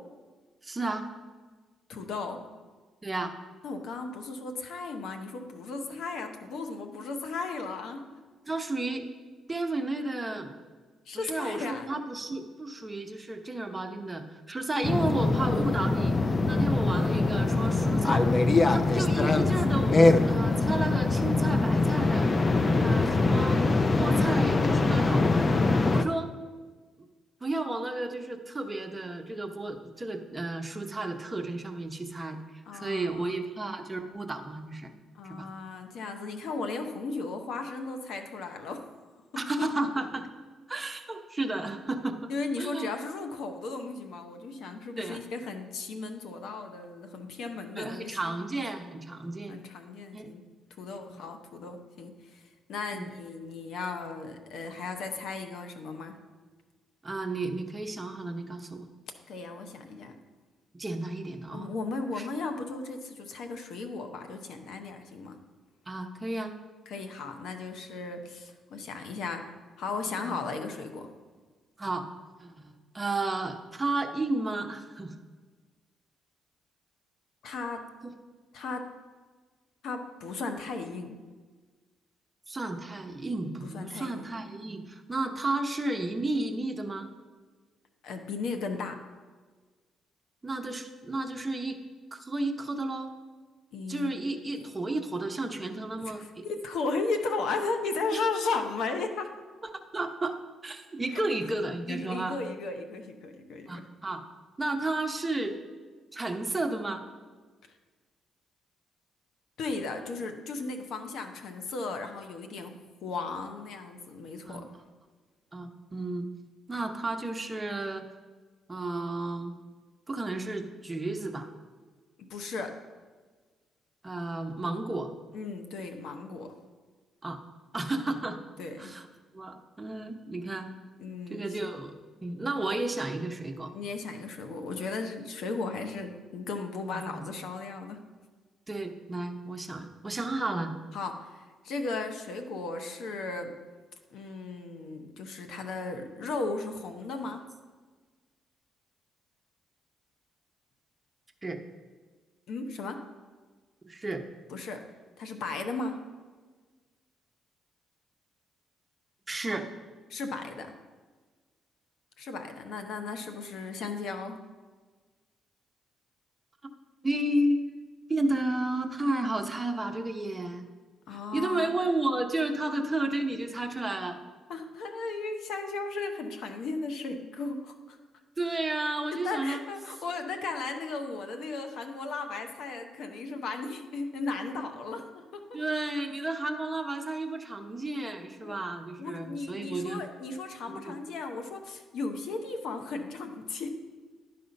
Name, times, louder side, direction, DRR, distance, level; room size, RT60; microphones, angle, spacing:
voice 1, 0.6-1.1 3.0-3.3 8.5-9.0 9.5-10.5 11.1-18.4 18.7-22.3 22.7-23.6 24.0-26.3 27.4-32.4 32.7-34.9 35.3-35.5 39.4-40.3 40.7-42.3 42.6-42.9 45.0-45.2 47.8-49.6 50.1-50.3 50.9-51.2 52.9-53.1 57.0-58.9 60.8-61.7 62.2-62.3 65.9-66.5 70.3-70.4 71.8-72.0 72.4-75.1 82.5-87.1 90.4-91.8 92.1-93.1 93.9-96.5 98.1-98.2 99.9-100.3 100.6-102.3 103.7-104.2 104.6-105.5 106.1-107.0 114.4-114.8 115.5-116.3 116.7-118.0 118.7-119.5 120.1-121.5 124.0-125.1 127.2-127.4 127.7-128.4 128.8-129.1 129.3-130.7 131.3-132.0 132.2-133.7 136.9-137.2 138.7-140.7 151.4-151.6 153.9-154.2 159.3-159.6 167.0-167.8 168.1-170.6 171.3-174.2 178.4-179.6 185.5-190.0 190.7-190.8, right 2 dB, 20° right, 4 dB, 0.9 m, -32 dB
voice 2, 1.9-2.4 3.6-8.0 11.1-11.9 32.7-33.3 35.1-38.8 39.6-39.7 42.3-48.3 49.5-50.4 50.8-52.4 52.7-56.1 59.3-60.2 61.5-65.4 66.9-71.1 77.4-77.8 78.5-78.9 79.8-81.2 83.4-84.3 88.0-89.0 93.7-94.1 94.6-94.7 95.1-95.2 96.0-99.3 101.1-101.3 101.9-103.9 109.6-114.7 122.3-122.8 125.3-126.5 128.6-128.9 131.0-131.6 133.7-138.0 140.9-143.5 144.1-147.4 152.5-153.0 154.5-154.8 155.2-156.0 160.1-160.7 162.2-164.4 171.1-171.7 174.5-178.0 179.1-185.6 188.4-188.6 189.0-193.7, left 3 dB, 75° left, 6 dB, 0.9 m, -36 dB
Walking to the beach, 14.8-26.0, left 3 dB, 30° left, 0.5 m, -23 dB
11.5 x 4.3 x 5.3 m, 1.4 s
cardioid pair, 90°, 0 cm